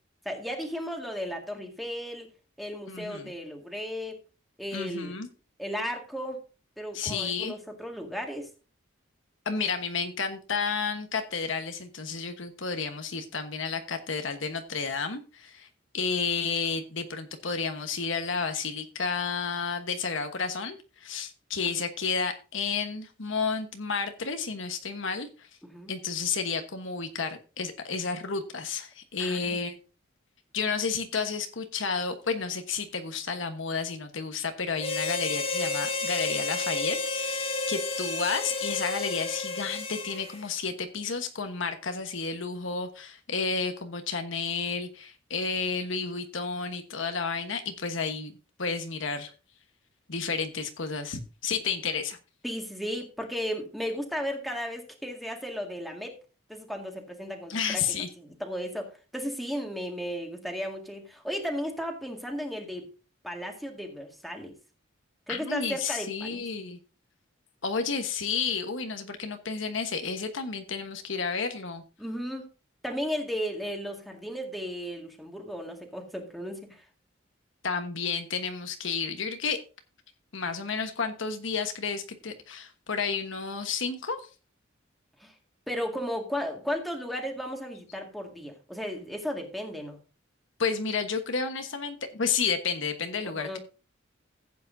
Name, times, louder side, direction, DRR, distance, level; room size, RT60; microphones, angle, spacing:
voice 1, 0.3-2.3 2.6-4.2 4.6-5.1 5.6-6.4 6.8-8.5 25.6-25.9 29.2-29.6 52.4-56.2 56.5-57.8 58.2-62.9 63.2-64.5 65.3-66.5 72.0-72.5 72.8-76.8 85.2-85.3 85.7-90.0 93.2-93.6, equal, ahead, 2 dB, 1.9 m, -35 dB
voice 2, 2.9-3.3 4.7-5.3 6.9-7.5 9.4-15.7 15.9-25.5 25.9-29.8 30.5-49.3 50.1-52.2 57.5-58.1 65.3-66.8 67.6-71.8 77.6-79.6 80.3-84.3 90.6-93.6, left 5 dB, 70° left, 7 dB, 1.2 m, -31 dB
Harmonica, 34.8-40.4, left 3 dB, 30° left, 1.3 m, -31 dB
15.0 x 8.5 x 2.6 m, 0.33 s
head